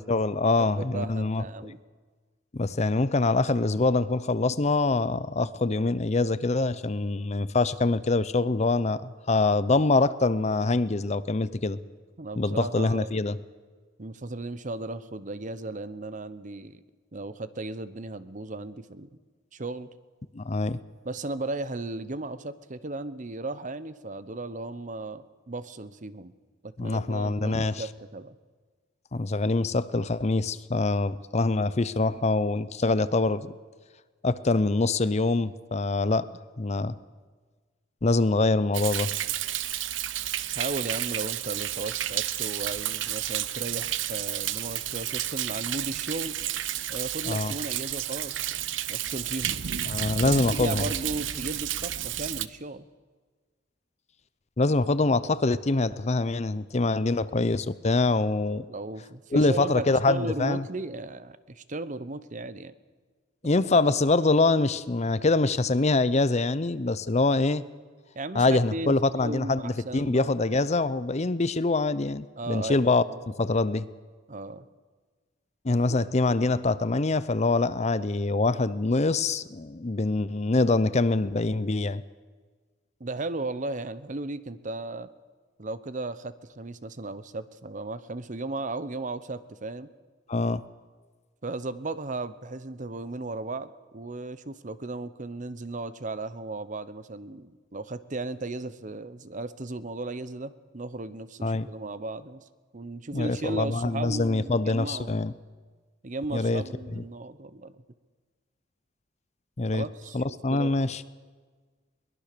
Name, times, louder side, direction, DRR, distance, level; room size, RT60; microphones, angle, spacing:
voice 1, 0.0-1.7 2.5-11.8 12.4-13.4 20.3-20.8 26.8-27.8 29.1-33.5 34.2-36.3 36.6-37.0 38.0-39.1 47.3-47.5 49.9-50.9 54.6-58.7 59.3-60.6 63.4-67.6 68.3-73.0 73.4-73.9 75.6-82.0 90.3-90.6 101.4-101.7 103.1-105.3 106.3-106.6 107.0-107.1 109.6-109.8 110.1-111.0, left 3 dB, 35° left, 16 dB, 0.7 m, -24 dB
voice 2, 0.6-1.8 12.2-13.2 14.0-16.8 17.1-19.2 19.5-19.9 21.0-26.3 26.6-28.4 40.6-46.4 46.9-49.6 50.2-52.9 58.7-62.7 68.1-70.7 72.4-73.2 74.3-74.7 75.9-76.1 83.0-85.1 85.6-89.9 91.4-102.4 102.7-105.2 106.0-107.8 109.7-110.2 110.5-110.9, right 2 dB, 40° right, 14 dB, 0.9 m, -36 dB
Thunder, 38.7-52.5, right 12 dB, 75° right, 0.8 m, -31 dB
22.0 x 20.5 x 6.8 m, 1.4 s
head